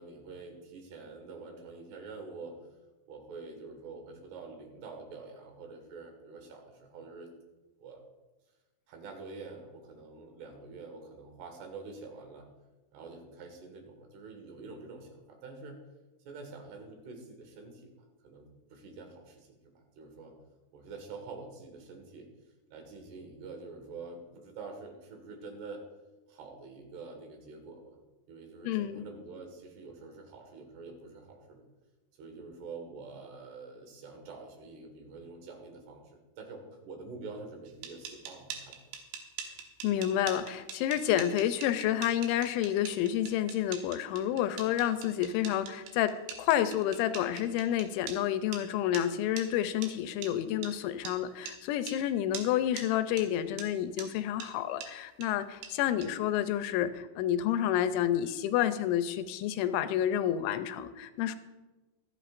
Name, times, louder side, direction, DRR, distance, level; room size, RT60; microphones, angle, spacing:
voice 1, 0.0-2.6 3.1-7.3 7.8-8.0 8.9-12.5 12.9-15.8 16.3-17.9 18.2-20.4 20.7-22.3 22.7-25.8 26.3-28.0 28.3-31.6 32.2-36.0 36.4-38.8, right 4 dB, 65° right, 3 dB, 3.6 m, -46 dB
voice 2, 28.7-29.1 39.8-61.4, left 11 dB, 80° left, 11 dB, 2.9 m, -29 dB
sound 1, 37.7-48.2 48.5-48.6 48.9-49.0 49.4-49.5 49.8-49.9 50.2-50.3 50.6-50.7 51.1-51.2 51.5-51.6 51.9-52.0 52.3-52.5 52.8-52.9 53.2-53.3 53.6-53.7 54.0-54.1 54.4-54.5 54.8-54.9 55.2-55.3 55.6-55.7 56.0-56.1, right 6 dB, 85° right, 3.8 m, -42 dB
25.0 x 8.4 x 2.5 m, 1.1 s
omnidirectional pair, 5.5 m